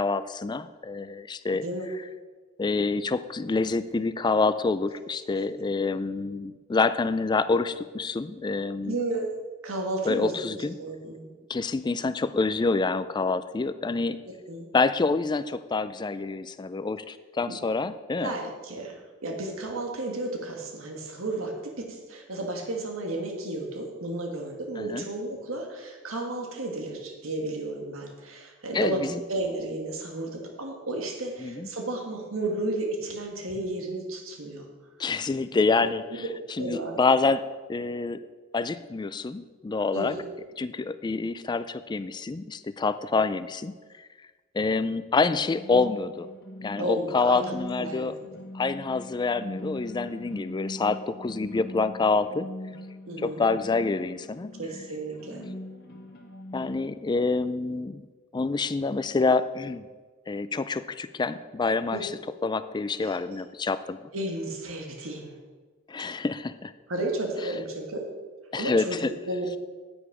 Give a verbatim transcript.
kahvaltısına. Eee, işte, eee, çok lezzetli bir kahvaltı olur. İşte, emm, zaten, hani, za oruç tutmuşsun. Emm, Değil mi? böyle Kahvaltıyı otuz gün. özlüyorsun. Kesinlikle insan çok özlüyor yani o kahvaltıyı. Hani, Hı hı. belki o yüzden çok daha güzel geliyor insana böyle oruç tuttuktan sonra, değil mi? Belki. Ya, biz kahvaltı ediyorduk aslında, hani, sahur vakti biz mesela başka insanlar yemek yiyordu, bunu da gördüm Hı ama hı. çoğunlukla kahvaltı edilir diye biliyorum ben. Hani, Evet, domates, bizim peynir yine sahurda da ama o, işte, Hı hı. sabah mahmurluğuyla içilen çayın yerini tutmuyor. Kesinlikle, yani, şimdi bazen, eee, acıkmıyorsun doğal Hı olarak. hı. E, çünkü, iii, iftarda çok yemişsin, işte, tatlı falan yemişsin. Emm, aynı şey olmuyordu. Yani o Olmuyor, aynen kahvaltının verdiği öyle. o aynı hazzı vermiyordu. O yüzden dediğin gibi, böyle, saat dokuz gibi yapılan kahvaltı Hı çok daha hı. güzel geliyordu insana. Kesinlikle. Yani, emm, onun dışında mesela, eee, çok çok küçükken bayram Hı hı. harçlığı toplamak diye bir şey vardı. Bilmiyorum hiç yaptın mı? En sevdiğim. Parayı çok severim çünkü ama Evet. çocukluğum.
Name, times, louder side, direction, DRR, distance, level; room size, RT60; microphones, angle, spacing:
voice 1, 0.0-1.7 2.6-9.0 10.1-10.7 11.5-14.2 14.7-18.3 24.8-25.0 28.7-29.2 31.4-31.7 35.0-36.2 36.6-37.4 37.7-38.2 38.5-40.1 40.6-44.1 44.5-46.3 46.6-48.2 48.5-52.5 53.2-54.5 56.5-58.0 58.3-59.9 60.3-62.1 62.4-64.0 65.9-66.7 68.5-69.1, left 3 dB, 20° left, 13 dB, 0.3 m, -27 dB
voice 2, 1.5-1.9 8.8-9.3 9.6-10.3 10.8-11.3 14.2-14.7 17.5-17.6 18.2-34.7 35.8-35.9 36.2-36.3 36.6-36.9 39.9-40.2 46.8-47.5 47.8-48.1 53.1-53.4 54.6-55.5 61.9-62.0 63.0-63.4 64.1-65.4 66.9-68.1 68.6-69.0 69.2-69.6, right 2 dB, 85° right, 2 dB, 1.7 m, -33 dB
sound 1, 45.5-56.9, left 1 dB, 50° left, 1.5 m, -41 dB
9.8 x 9.0 x 4.9 m, 1.4 s
head